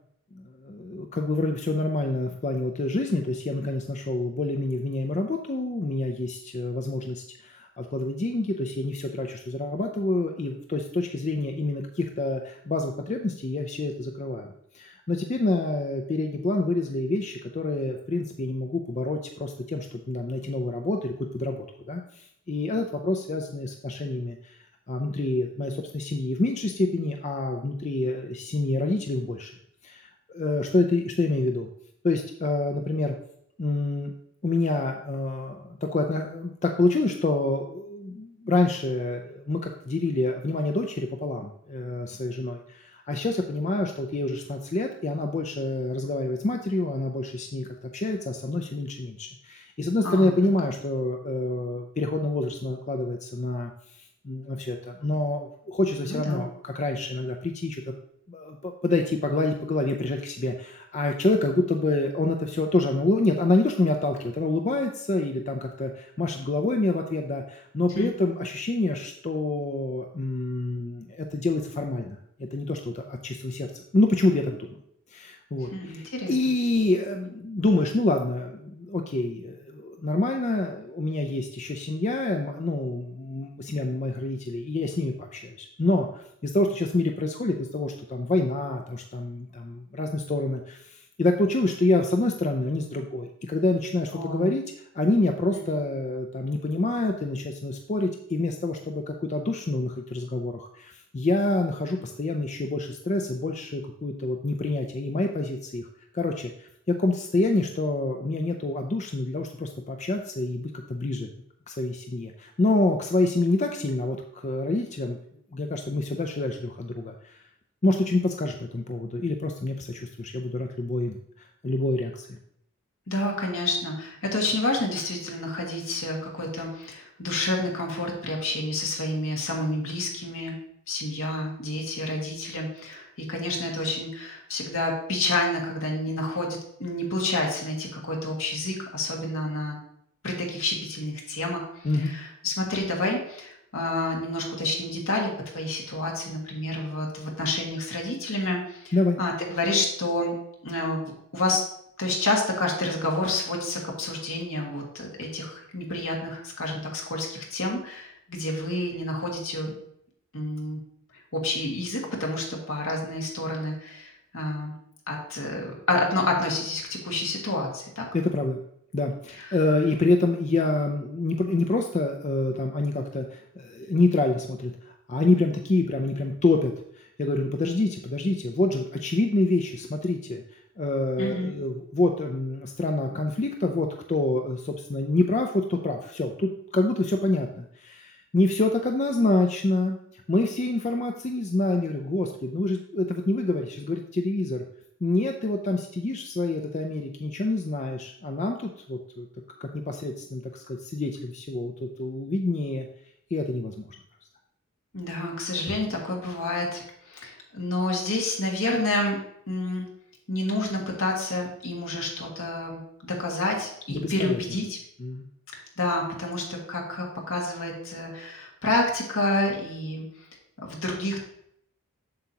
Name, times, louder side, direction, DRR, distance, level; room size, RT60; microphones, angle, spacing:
voice 1, 0.3-24.6 24.9-29.5 29.8-31.7 32.0-33.1 33.6-34.1 34.4-57.8 58.3-73.7 73.9-74.8 75.1-94.6 94.9-111.3 111.7-115.2 115.5-117.4 117.8-122.4 141.8-142.2 148.9-149.2 168.1-168.6 168.9-180.4 180.8-190.0 190.3-194.6 195.0-199.3 199.6-202.9 203.3-203.9 213.9-214.4 215.0-215.3, left 2 dB, 35° left, 4 dB, 0.4 m, -27 dB
voice 2, 56.1-56.4 68.0-68.1 75.7-76.3 94.1-94.5 95.5-95.8 123.1-130.5 130.9-139.8 140.2-141.7 142.0-145.3 145.5-150.3 150.6-151.0 151.3-151.6 152.0-159.7 160.3-160.8 161.3-164.7 165.1-168.1 181.2-181.5 204.9-206.8 207.1-209.2 209.5-209.9 210.3-214.8 215.8-220.0 220.6-221.2, left 2 dB, 75° left, 0 dB, 1.9 m, -29 dB
7.6 x 7.1 x 2.8 m, 0.71 s
head